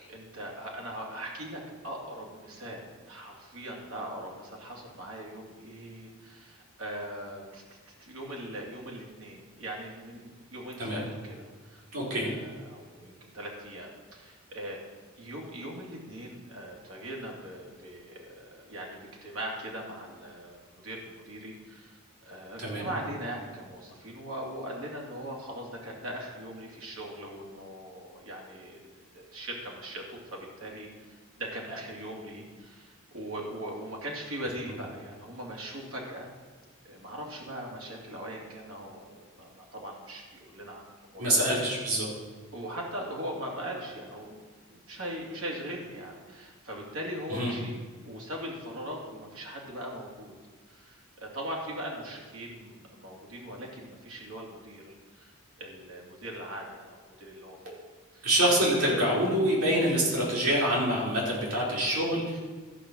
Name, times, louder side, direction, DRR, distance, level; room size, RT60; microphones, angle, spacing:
voice 1, 0.1-11.8 12.1-14.8 15.2-22.0 22.2-36.3 36.8-40.8 41.1-41.6 42.5-44.4 44.7-50.3 50.7-57.8 58.1-58.3, right 1 dB, 70° right, -2 dB, 2.7 m, -40 dB
voice 2, 11.9-12.3 22.6-22.9 41.2-42.1 47.3-47.5 58.2-62.4, right 1 dB, 85° right, -4 dB, 4.3 m, -26 dB
14.0 x 5.6 x 7.5 m, 1.4 s
head